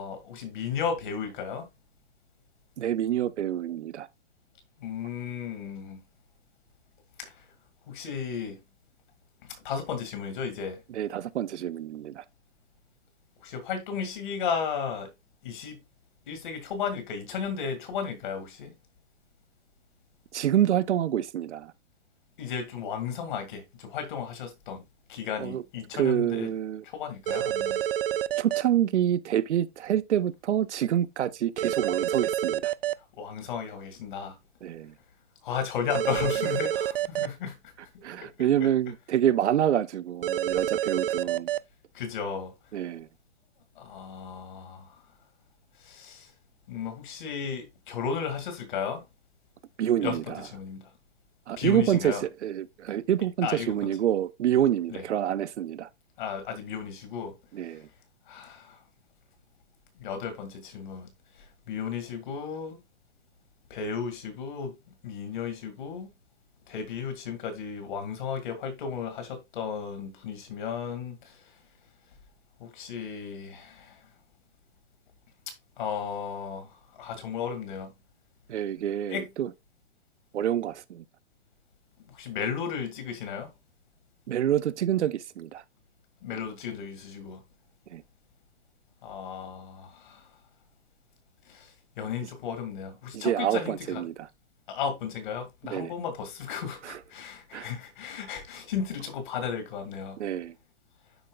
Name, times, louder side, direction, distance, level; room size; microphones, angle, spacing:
voice 1, 0.0-1.7 4.8-6.0 7.2-7.4 7.9-8.6 9.6-10.8 13.4-15.1 15.4-15.8 16.3-18.7 22.4-24.8 25.1-26.5 26.8-27.8 33.2-34.4 35.4-37.6 38.1-38.7 41.9-42.5 43.8-45.0 45.8-46.3 46.7-49.0 50.0-50.9 51.6-52.2 53.4-53.9 54.9-55.0 56.2-57.3 57.7-57.8 58.3-58.8 60.0-61.1 61.4-62.8 63.7-64.8 65.0-66.1 66.7-71.4 72.6-74.0 75.8-77.9 79.1-79.3 82.1-83.5 86.2-87.4 89.0-90.2 91.5-94.0 94.7-100.2, left 6 dB, 45° left, 2.3 m, -34 dB
voice 2, 2.8-4.1 10.9-12.2 20.3-21.7 25.4-25.6 25.9-26.8 28.4-32.7 34.6-34.9 38.0-41.5 42.7-43.1 49.8-50.4 51.5-55.9 57.5-57.9 78.5-79.5 80.3-81.0 84.3-85.6 87.9-88.0 93.1-94.3 95.7-95.9 96.8-97.0 97.5-97.7 100.2-100.5, right 10 dB, 75° right, 0.8 m, -27 dB
sound 1, 27.3-28.6 31.6-32.9 35.9-37.3 40.2-41.6, right 11 dB, 55° right, 0.4 m, -28 dB
12.0 x 4.4 x 2.3 m
hypercardioid pair, 165°, 35 cm